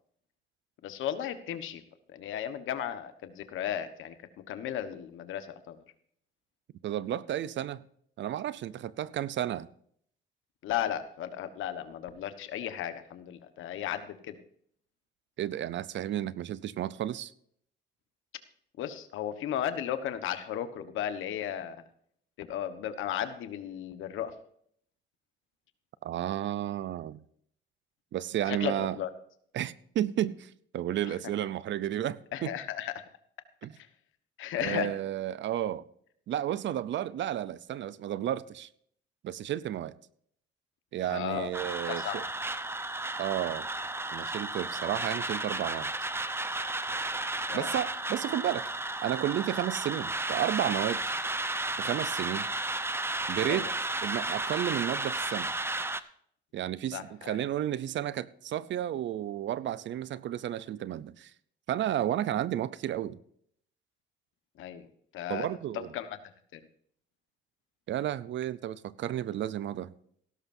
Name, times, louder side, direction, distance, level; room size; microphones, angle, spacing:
voice 1, 0.8-1.8 2.1-4.1 4.5-5.8 10.6-14.3 18.8-21.8 22.4-24.3 28.5-29.1 31.1-31.2 32.3-32.9 33.8-33.9 34.4-34.9 41.1-41.5 41.9-42.3 44.9-45.1 47.5-47.7 53.5-53.7 56.9-57.4 64.6-64.9 65.1-65.5 65.7-66.2 66.5-66.6, left 10 dB, 85° left, 1.3 m, -35 dB
voice 2, 6.8-7.8 8.2-9.7 15.4-17.3 26.0-27.2 28.1-29.0 29.5-32.5 33.6-33.7 34.6-35.8 36.3-38.7 39.2-39.9 40.9-42.2 43.2-43.7 44.1-45.9 47.5-48.7 49.0-51.0 51.8-52.5 53.3-53.7 54.0-55.5 56.5-61.3 61.7-63.2 65.3-65.9 67.9-69.9, right 11 dB, 65° right, 0.6 m, -32 dB
sound 1, 41.5-56.0, right 2 dB, 10° right, 0.8 m, -33 dB
17.0 x 13.0 x 2.7 m
cardioid pair, 90°, 20 cm